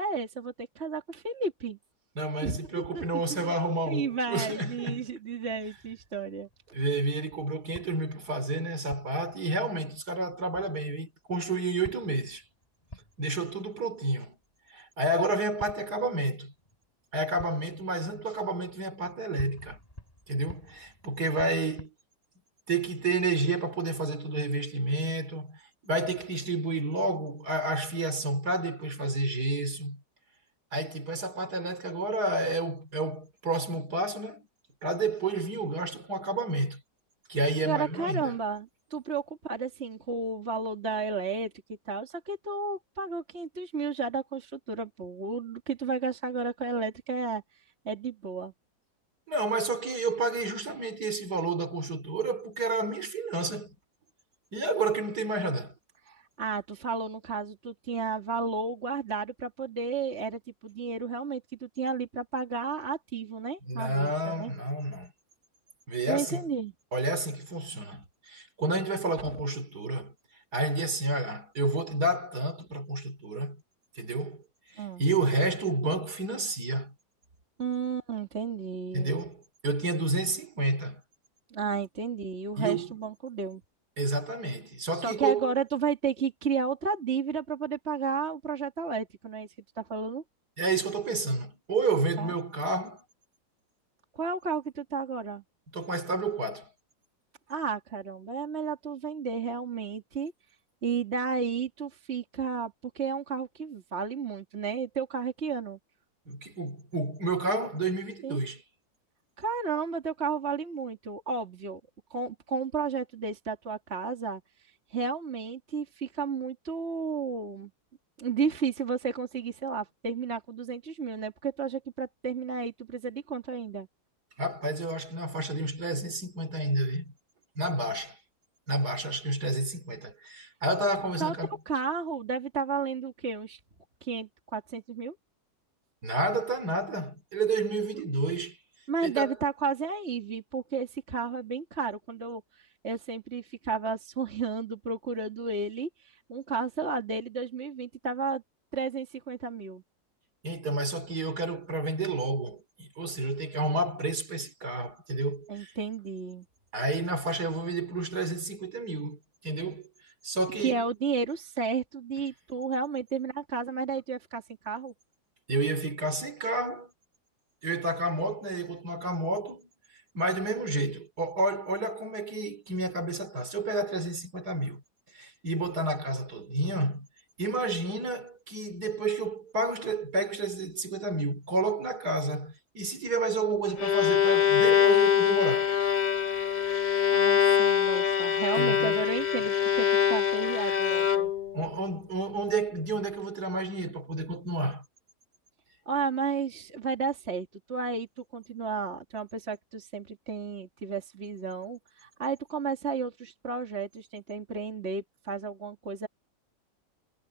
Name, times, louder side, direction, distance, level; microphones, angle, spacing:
voice 1, 0.0-1.8 2.4-3.0 3.3-3.5 3.9-6.5 37.6-41.5 41.9-47.4 47.8-48.5 56.1-64.5 66.1-66.7 74.8-75.0 77.6-79.1 81.5-83.6 84.9-89.5 89.8-90.2 92.2-92.3 94.1-95.4 97.5-100.3 100.8-105.8 108.2-108.4 109.4-111.8 112.1-114.4 114.9-117.7 118.2-123.9 131.2-131.3 131.7-133.6 134.0-135.2 138.9-148.4 148.7-149.8 155.5-156.5 160.6-164.9 187.1-191.3 195.9-206.1, right 5 dB, 35° right, 2.3 m, -32 dB
voice 2, 2.2-5.1 6.7-12.4 13.2-14.4 14.7-16.5 17.1-19.8 20.3-21.9 22.7-30.0 30.7-34.4 34.8-36.8 37.3-38.3 49.3-53.8 54.5-55.7 63.7-65.1 65.9-66.4 66.9-70.1 70.5-73.6 74.0-74.4 74.7-76.9 78.9-81.0 82.6-82.9 84.0-85.5 90.6-93.0 95.7-96.7 106.3-108.6 124.4-127.1 127.6-128.2 128.7-131.5 136.0-138.6 139.0-139.3 150.4-155.7 156.7-159.9 160.2-160.8 165.5-166.9 167.6-169.7 170.2-174.8 175.1-177.1 177.4-185.7 188.6-189.0 191.5-194.9, right 2 dB, 55° right, 3.5 m, -30 dB
Fireworks and Blowholes in Streaky Bay for New Year, 5.4-11.0 11.5-11.6 11.8-14.9 15.6-21.9, left 1 dB, 20° left, 8.2 m, -50 dB
Bowed string instrument, 183.5-191.6, left 9 dB, 50° left, 0.5 m, -24 dB
omnidirectional pair, 2.0 m